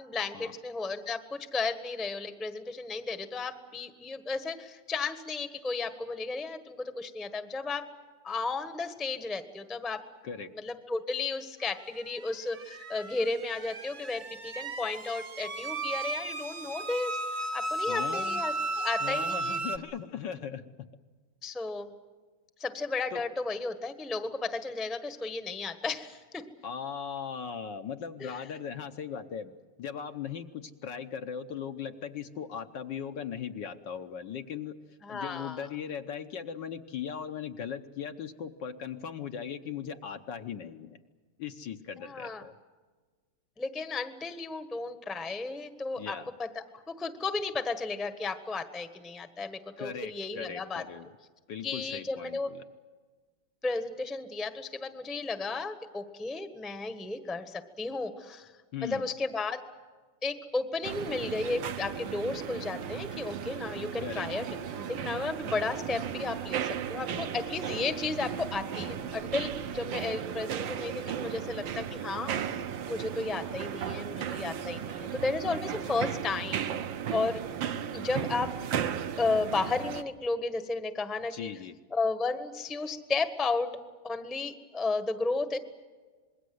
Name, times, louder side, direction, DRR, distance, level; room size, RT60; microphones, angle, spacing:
voice 1, 0.0-7.8 8.2-10.0 10.6-17.2 17.5-19.6 21.4-21.9 22.6-26.4 28.2-28.4 35.0-35.7 42.0-42.4 43.6-50.8 51.6-52.5 53.6-58.5 58.8-59.6 60.2-72.6 72.9-77.4 77.9-78.5 79.2-81.5 81.9-83.7 84.0-85.6, left 3 dB, ahead, 9 dB, 0.9 m, -33 dB
voice 2, 10.2-10.5 17.9-18.4 19.0-20.9 23.1-23.2 26.6-29.5 29.8-41.0 41.4-42.5 46.0-46.3 49.8-51.1 51.5-52.6 58.7-59.1 64.0-64.3 77.7-78.1 81.3-81.8, left 7 dB, 60° left, 7 dB, 1.4 m, -39 dB
sound 1, 12.2-19.8, right 2 dB, 45° right, 0.6 m, -34 dB
sound 2, 60.8-80.0, right 8 dB, 65° right, 1.6 m, -35 dB
26.5 x 21.5 x 7.8 m, 1.4 s
omnidirectional pair, 2.4 m